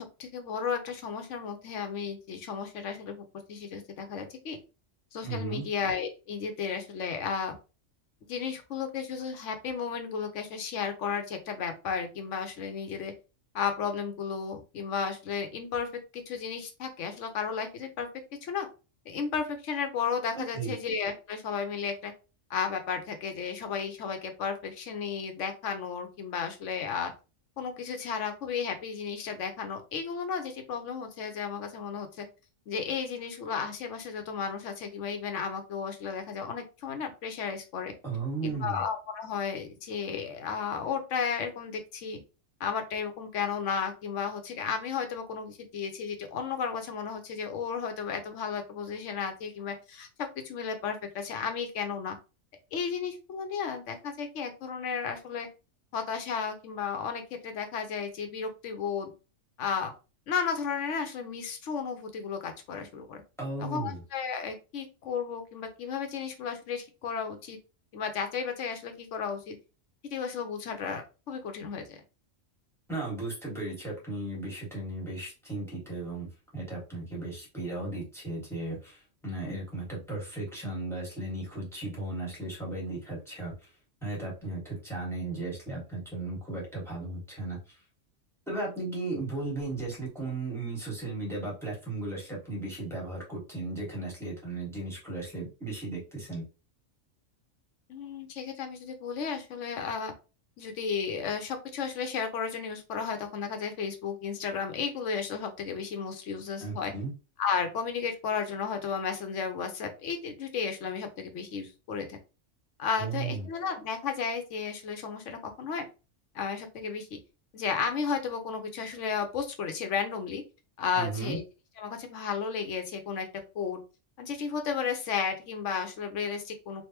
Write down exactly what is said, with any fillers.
সবথেকে বড় একটা সমস্যার মধ্যে আমি যে সমস্যাটা আসলে ভোগ করছি সেটা হচ্ছে দেখা যাচ্ছে কি হু, সোশ্যাল হু। মিডিয়ায় নিজেদের আসলে আ জিনিসগুলোকে শুধু হ্যাপি মোমেন্ট গুলোকে আসলে শেয়ার করার যে একটা ব্যাপার কিংবা আসলে নিজেদের আ প্রবলেম গুলো কিংবা আসলে ইমপারফেক্ট কিছু জিনিস থাকে। আসলে কারো লাইফ এ যে পারফেক্ট কিছু না। ইমপারফেকশন এর পরেও দেখা যাচ্ছে জি। যে একটা সবাই মিলে একটা আ ব্যাপার থাকে যে সবাই সবাইকে পারফেকশন ই দেখানোর কিংবা আসলে আ কোন কিছু ছাড়া খুবই হ্যাপি জিনিসটা দেখানো। এগুলো না যেটি প্রবলেম হচ্ছে যে আমার কাছে মনে হচ্ছে যে এই জিনিসগুলো আশেপাশে যত মানুষ আছে কিংবা ইভেন আমাকেও আসলে দেখা যায় অনেক সময় না প্রেশারাইজ করে। কিংবা ও! মনে হয় যে আ ওরটা এরকম দেখছি, আমারটা এরকম কেন না? কিংবা হচ্ছে গিয়ে আমি হয়তোবা কোন কিছু দিয়েছি যেটা অন্য কারো কাছে মনে হচ্ছে যে ওর হয়তোবা এত ভালো একটা পজিশন এ আছে কিংবা সবকিছু মিলে পারফেক্ট আছে। আমি কেন না? এ এই জিনিসগুলো নিয়ে দেখা যায় কি এক ধরনের আসলে হতাশা কিংবা অনেক ক্ষেত্রে দেখা যায় যে বিরক্তিবোধ আ নানা ধরনের আসলে মিশ্র অনুভূতিগুলো কাজ করা শুরু করে। তখন ও! আসলে এ কি করব কিংবা কিভাবে জিনিসগুলো আসলে ঠিক করা উচিত কিংবা যাচাই বাচাই আসলে কি করা উচিত সেটিও আসলে বোঝাটা খুবই কঠিন হয়ে যায়। না বুঝতে পেরেছি আপনি বিষয়টা নিয়ে বেশ চিন্তিত এবং এটা আপনাকে বেশ পীড়াও দিচ্ছে যে আ এরকম একটা পারফেকশন বা আসলে নিখুঁত জীবন আসলে সবাই দেখাচ্ছে। আ এটা আপনি হয়তো জানেন যে আসলে আপনার জন্য খুব একটা ভালো হচ্ছে না। তবে আপনি কি বলবেন যে আসলে কোন মি সোশ্যাল মিডিয়া বা প্ল্যাটফর্ম গুলো আসলে আপনি বেশি ব্যবহার করছেন? যেখানে আসলে এ ধরনের জিনিসগুলো আসলে বেশি দেখতেছেন? উম সেক্ষেত্রে আমি যদি বলি আসলে আ যদি আ সবকিছু আসলে শেয়ার করার জন্য ইউস করা হয় তখন দেখা যায় Facebook, Instagram এইগুলোই আসলে সবথেকে বেশি মোস্ট ইউজেস হয়। ওকে। আর কমিউনিকেট করার জন্য হয়তোবা Messenger, WhatsApp এই তি দুই টাই আসলে আমি সবথেকে বেশি ইউস করে থাকি। আ তো ও! এখানে না দেখা যায় যে আসলে সমস্যাটা কখন হয়? আ সবথেকে বেশি যে আমি হয়তোবা কোন কিছু আসলে আ পোস্ট করেছি randomly আ হু, যে হু। জিনিসটা আমার কাছে ভালো লেগেছে কোন একটা কোট যেটি হতে পারে স্যাড কিংবা আসলে রিয়ালিস্টিক কোন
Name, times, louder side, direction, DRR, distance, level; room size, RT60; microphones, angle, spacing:
voice 1, 0.0-4.6 5.1-7.6 8.3-13.1 13.5-18.1 18.4-18.7 19.1-22.1 22.5-27.1 27.6-32.3 32.7-37.9 38.4-42.2 42.6-52.2 52.7-55.5 55.9-59.1 59.6-59.9 60.3-63.2 63.6-67.6 67.9-69.6 70.1-72.0 97.9-100.1 100.6-106.9 107.4-112.2 112.8-115.8 116.3-117.2 117.5-120.4 120.8-121.4 121.8-123.3 123.5-123.8 124.2-126.8, left 6 dB, 70° left, 6 dB, 1.0 m, -33 dB
voice 2, 5.2-5.7 20.3-20.7 38.0-38.8 63.4-64.0 72.9-76.3 76.5-83.7 84.0-87.8 88.5-96.4 106.6-107.1 113.0-113.5 120.9-121.4, right 3 dB, ahead, -5 dB, 1.7 m, -36 dB
3.3 x 2.6 x 2.9 m, 0.31 s
omnidirectional pair, 1.3 m